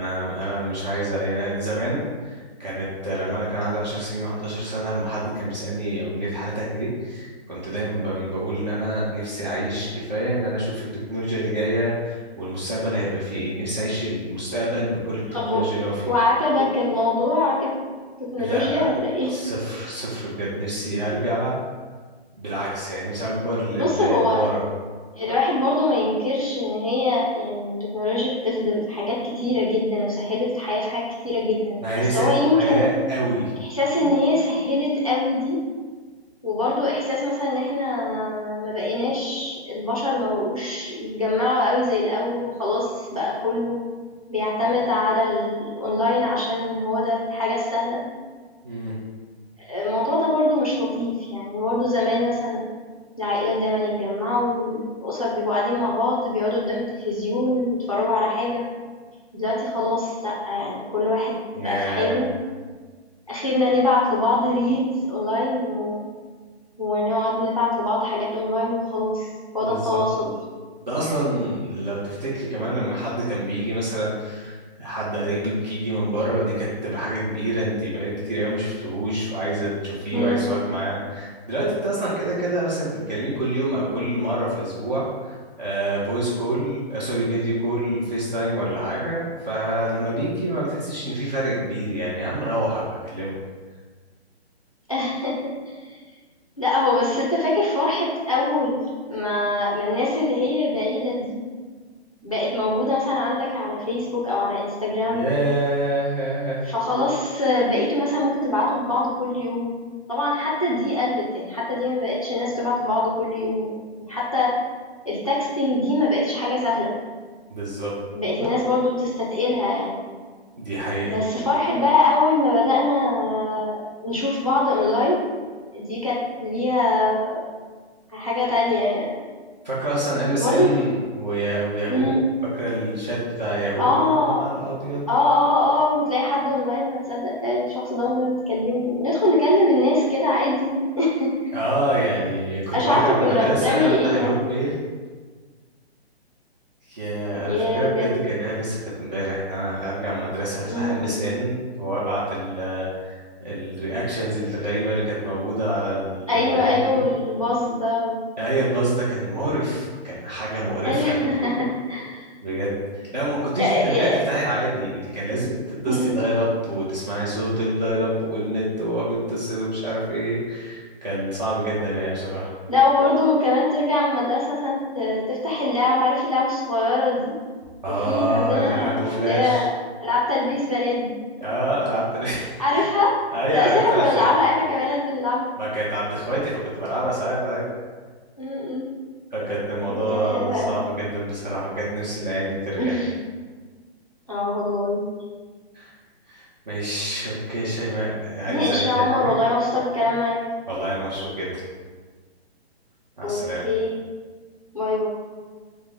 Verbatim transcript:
أنا أنا مش عايز يعني زمان كانت لما أنا كان عندي عشر سنين و11 سنة، لما حد كان بيسألني أمنية حياتك إيه، كنت دايما ب- بقول إن أنا نفسي أعيش كفاية إن أنا أشوف التكنولوجيا اللي جاية والمستقبل هيبقى فيه إيه. نفسي أعيش المستقبل بكل طب و- التكنولوجيا اللي هو فيه. وعجبك الموضوع؟ عجبك التكنولوجيا لا، ولا ايه؟ صفر صفر بجد. نفسي أرجع، بالعكس يعني نفسي أكبر بص، لل- هو لورا. الواحد برضو ما ينكرش ان هي يعني التكنولوجيا بتخدم في حاجات كتيرة جدا وسهلت الحياة في حاجات كتيرة جدا، ما هي بس هو سهلت يمكن الحياة قوي. احساس ان هي سهلت قوي دي، وبرضو احساس مثلا ان احنا ما بقيناش البشر ما بقوش يتجمعوا قوي زي الاول، وخلاص بقى كله بيعتمد على الاونلاين عشان هو ده الحاجة السهلة. مم. الموضوع ده برضو مش لطيف يعني. برضو زمان مثلا العائلات دايما يتجمعوا، الأسر بيبقوا قاعدين مع بعض بيقعدوا قدام التلفزيون يتفرجوا على حاجة. دلوقتي خلاص لأ، يعني كل واحد بقى في حاله. يا آخرنا نبعت لبعض ريلز أونلاين و... ونقعد نبعت لبعض حاجات أونلاين وخلاص، هو ده بالظبط. التواصل. ده اصلا لو تفتكري كمان لما حد كان بيجي مثلا، حد قريبك يجي من بره، دي كانت تبقى حاجه كبيره، انت بقالك كتير قوي ما شفتهوش وعايزه تشوفيه مم. وعايز تقعد معاه. دلوقتي انت اصلا كده كده مثلا بتتكلمي كل يوم او كل مره في اسبوع، فويس كول، سوري فيديو كول، فيس تايم ولا حاجه، فلما بيجي ما بتحسش ان في فرق كبير يعني. يا عم روح ابقى اكلمك. لا، هو بس انت فاكر فرحة أول ما, ما الناس اللي هي بعيدة دي بقت موجودة مثلا عندك على فيسبوك أو على انستجرام، ياه. فخلاص بقيتوا مثلا ممكن تبعتوا لبعض كل يوم. طبعا حتى دي قلت يعني، حتى دي ما بقتش الناس تبعت لبعض كل يوم يعني. حتى التكستنج دي ما بقتش حاجة سهلة، بالظبط. بقت الناس برضو تستثقلها يعني. دي حقيقه. بس فرحة بقى أول ما بدأنا نشوف بعض أونلاين، دي كانت ليها حاجة تانية يعني. فاكرة أصلا ام اس برضو ك... ان ويا وياهو؟ مم. فاكرة الشات بتاع ياهو؟ يا اه نهار أبيض. اه اه اه وتلاقي حد اونلاين وتصدق تلاقي الشخص ده اونلاين تكلمه وندخل نكلم الناس كده عادي. اه يعني كنت مش عارفة برجع من كنا المدرسة بنعمل افتح ايه الهوم يعني. بلاي. يا انا فاكرها يا بجد بجد. كأنها لسه كانت امبارح، ان انا ارجع من المدرسة افتح ام اس ان وابعت الرياكشنز الغريبة اللي كانت موجودة على ايوه ايوه، الموبايل. والباص ده و... هي الباص ده كان مقرف، كان حاجة مقرفة ايوه. بجد. لا ما كنتيش لا بترجعي يا- تفتحي عادي، انت كان لازم تتصلي مم. دايل اب وتسمعي صوت الدايل اب والنت وهو بيتصل ومش عارف ايه. كان صعب جدا يعني بصراحة. لا، وبرضه كمان ترجع من المدرسة مثلا ت- تفتح اللعب، عارف اللعب الصغيرة دي. وفي اه عندنا العاب اللي هي فلاش. ألعاب تلبيس بنات دي، اه لعبت. عارفها؟ ايوه تقريبا احنا عارفها كنا عشان بنلعبها، احنا كمان قد بنلعبها. ما كانت عند اخواتي فكنت بلعبها ساعات عادي. م-م. فكانت دي كانت الموضوع حلوة أوي. صعب جدا بصراحة، بجد نفسي الايام دي ترجع. اه والله. مش اوكي شيماء، عايزة اي ماشي يا عمر، حاجة؟ والله مبسوطة بالكلام معاك. والله انا مبسوط جدا. مع السلامة. اوكي، باي باي.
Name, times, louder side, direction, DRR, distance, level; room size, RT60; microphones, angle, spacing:
voice 1, 0.0-15.2 15.5-16.1 18.4-18.9 19.3-21.6 22.4-24.6 31.8-33.5 48.6-48.9 61.6-62.2 69.6-70.0 70.9-93.3 105.1-106.7 117.5-117.9 120.6-121.2 129.6-132.2 132.5-135.0 141.5-144.8 146.9-157.1 158.4-161.2 162.4-172.5 177.8-179.7 181.4-182.8 183.3-184.3 185.6-187.7 189.3-193.0 195.7-195.9 196.3-199.3 200.7-201.6 203.2-203.6, right 1 dB, 40° right, -8 dB, 0.6 m, -26 dB
voice 2, 15.3-15.7 16.1-17.8 18.2-19.4 23.7-24.5 25.2-32.9 33.6-35.6 36.4-43.8 44.3-48.0 49.6-52.6 53.2-58.7 59.3-62.3 63.3-66.0 66.8-70.3 80.1-80.5 94.9-96.0 96.6-101.4 102.2-105.2 106.7-109.8 110.1-114.6 115.0-116.9 118.1-120.0 121.0-125.2 125.7-127.5 128.1-129.1 130.4-130.7 131.9-132.2 133.8-134.5 135.1-141.3 142.7-144.4 147.3-148.2 150.7-151.2 156.3-158.3 160.8-162.3 163.6-164.2 165.9-166.3 172.7-177.3 178.0-179.7 180.0-181.2 182.6-183.2 183.5-185.5 188.4-188.9 189.9-190.8 192.8-193.1 194.3-195.1 198.5-200.4 203.2-204.0 204.7-205.1, left 2 dB, 35° left, -6 dB, 0.4 m, -23 dB
3.4 x 2.1 x 3.3 m, 1.5 s
hypercardioid pair, 175°, 33 cm